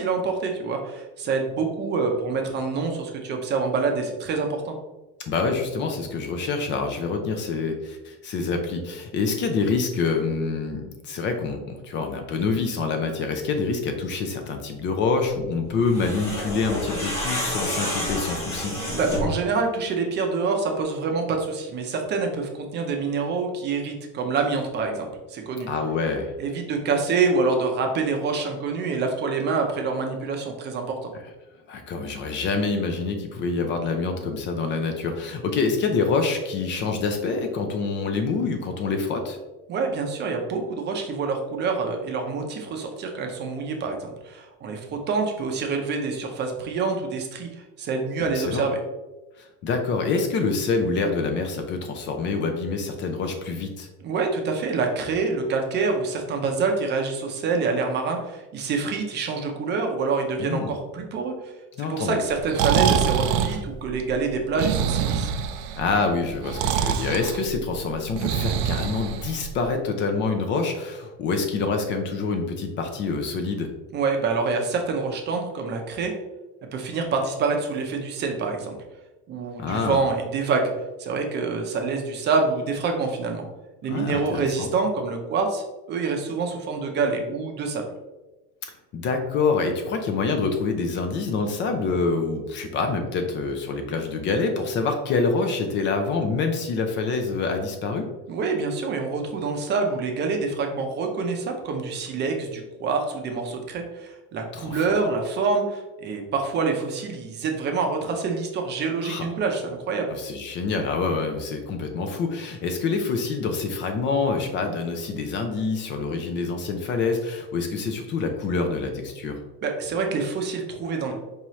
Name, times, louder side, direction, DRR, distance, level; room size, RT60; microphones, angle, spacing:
voice 1, 0.0-4.7 19.0-25.7 26.4-31.1 39.7-48.8 54.0-61.5 61.8-65.3 73.9-76.1 76.7-78.8 79.3-80.7 81.0-83.5 83.8-87.8 98.3-110.1 119.6-121.1, right 4 dB, 35° right, 3 dB, 0.6 m, -26 dB
voice 2, 5.3-18.7 25.7-26.3 31.7-39.4 48.3-48.7 49.4-53.9 60.4-60.7 61.8-62.2 65.8-73.7 79.6-80.0 83.9-84.7 88.9-98.1 104.5-104.8 109.0-109.3 110.1-119.4, left 4 dB, 35° left, 5 dB, 0.5 m, -26 dB
sound 1, 15.8-19.4, left 1 dB, 20° left, 1.3 m, -29 dB
Breathing, 62.3-69.7, right 8 dB, 85° right, 0.5 m, -25 dB
4.7 x 2.8 x 3.0 m, 1.1 s
cardioid pair, 155°, 31 cm